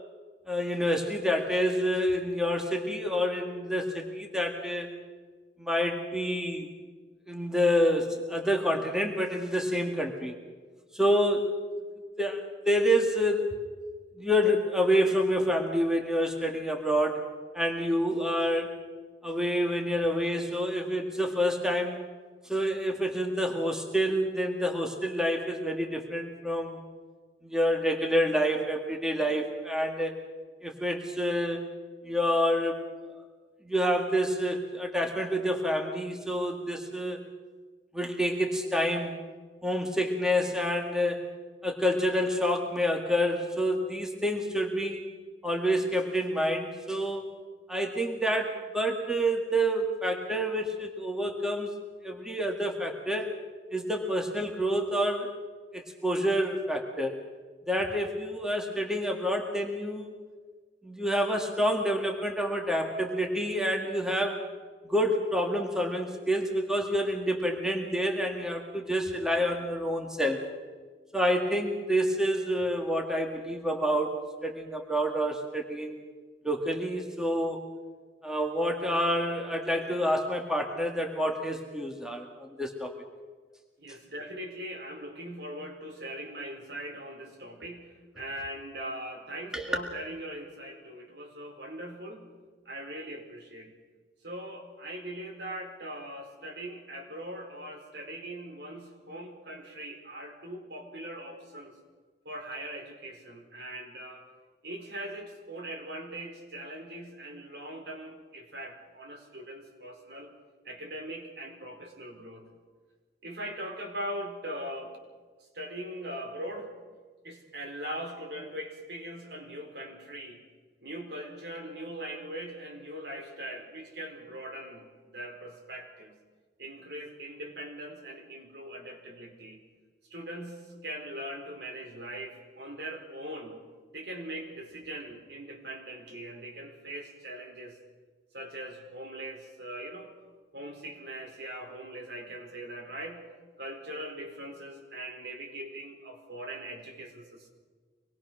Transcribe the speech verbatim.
uh, university that is uh, in your city or in the city that uh, might be in the s- other continent but in the same country. So there, there is uh, you're away from your family when you're studying abroad, and you are away when you're away. So if it's the first time, so if it's in the hostel, then the hostel life is very different from your regular life, everyday life. And if it's uh, your you have this uh, attachment with your family, so this uh, will take its time. Homesickness and uh, a cultural shock may occur. So these things should be always kept in mind. So I think that, but uh, the factor which it overcomes every other factor is the personal growth or exposure factor. That if you are studying abroad, then you you have a strong development of adaptability, and you have good problem solving skills because you are independent there and you have to just rely on your own self. So I think this is uh, what I believe about studying abroad or studying locally. So uh, what are I'd like to ask my partner that what his views are on this topic. Yes, definitely. I'm looking forward to sharing my insight on this topic. And uh, thanks for sharing your insight too. It was so wonderful. I really appreciate. So I believe that uh, studying abroad or studying in one's home country are two popular options for higher education, and uh, each has its own advantage, challenges, and long-term effect on a student's personal, academic, and professional growth. If I talk about uh, studying uh, abroad, it allows students to experience a new country, new culture, new language, and new lifestyle, which can broaden their perspectives, increase independence, and improve adaptability. Students can learn to manage life on their own. They can make decisions independently, and they can face challenges such as homeless, uh, you know, homesickness, yeah, homeless, I can say that, right? Cultural differences and navigating a foreign education system.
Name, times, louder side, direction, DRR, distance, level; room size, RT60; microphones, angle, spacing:
voice 1, 0.5-4.9 5.6-6.7 7.3-10.4 10.9-11.6 12.2-13.5 14.2-17.2 17.5-18.7 19.2-22.0 22.5-26.8 27.4-30.2 30.6-31.7 32.0-32.8 33.6-37.2 37.9-39.1 39.6-41.2 41.6-45.1 45.4-47.3 47.7-51.7 52.0-53.3 53.7-55.3 55.7-57.1 57.7-60.1 60.8-64.4 64.9-70.4 71.1-76.0 76.4-77.6 78.2-82.9 89.5-89.7, equal, 5° right, 2 dB, 1.9 m, -28 dB
voice 2, 83.8-92.3 92.7-93.7 94.2-101.7 102.2-104.3 104.6-110.3 110.6-112.5 113.2-115.0 115.5-116.7 117.2-120.4 120.8-126.2 126.6-129.6 130.1-133.6 133.9-137.8 138.3-140.1 140.5-143.3 143.6-147.5, right 1 dB, 70° right, 2 dB, 4.2 m, -41 dB
25.5 x 21.0 x 6.2 m, 1.4 s
head